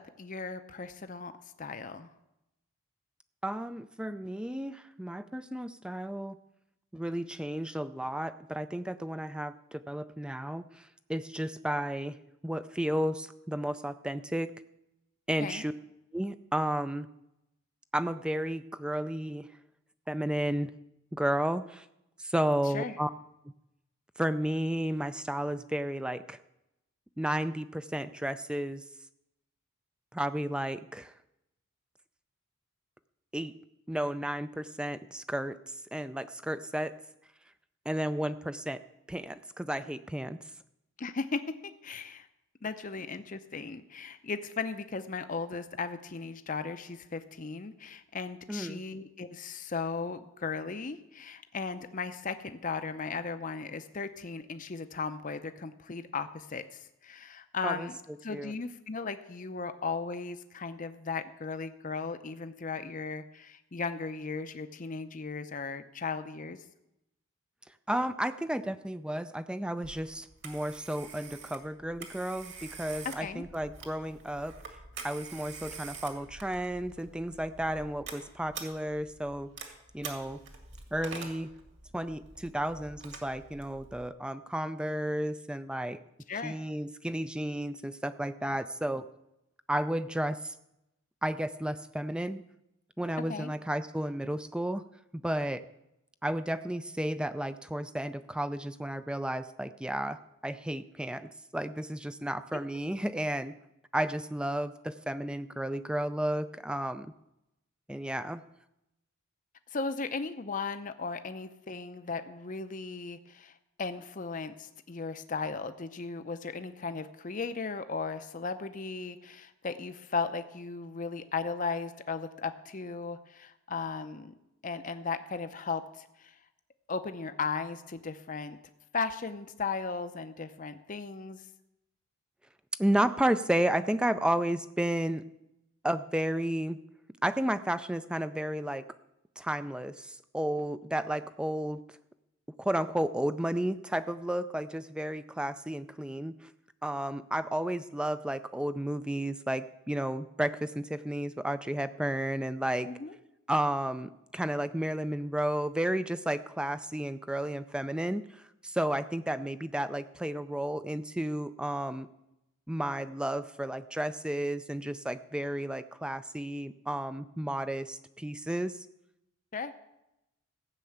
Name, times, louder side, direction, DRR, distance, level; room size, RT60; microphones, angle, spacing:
voice 1, 0.0-1.3 1.6-2.1 15.4-15.6 22.7-23.0 41.0-41.4 41.8-42.3 42.6-58.0 58.2-66.6 73.0-73.4 86.3-86.6 93.3-93.5 102.5-102.6 109.7-124.3 124.6-126.4 126.9-128.6 128.9-131.4 152.8-153.2 169.5-169.7, left 4 dB, 35° left, 10 dB, 0.6 m, -36 dB
voice 2, 3.4-6.4 6.9-10.8 11.1-12.2 12.4-14.5 15.3-15.7 16.1-17.1 17.9-19.5 20.1-20.7 21.1-21.9 22.2-23.1 24.2-26.4 27.2-28.8 30.1-31.1 33.3-33.5 33.9-35.6 35.9-36.9 37.9-38.8 39.1-40.4 48.5-48.8 57.6-57.9 58.3-58.5 67.9-74.5 75.0-79.5 79.9-80.4 80.9-81.5 81.9-86.0 86.4-89.0 89.7-90.5 91.2-92.4 93.0-94.8 95.2-95.6 96.2-100.2 100.4-103.5 103.9-107.1 107.9-108.4 132.8-135.2 135.8-136.8 137.2-138.8 139.4-141.8 142.6-146.3 146.8-152.9 153.5-158.2 158.6-162.1 162.7-168.9, right 1 dB, 5° right, 12 dB, 0.4 m, -32 dB
Telephone, 69.8-84.1, right 5 dB, 55° right, 2.1 m, -47 dB
15.0 x 6.7 x 8.6 m, 0.87 s
head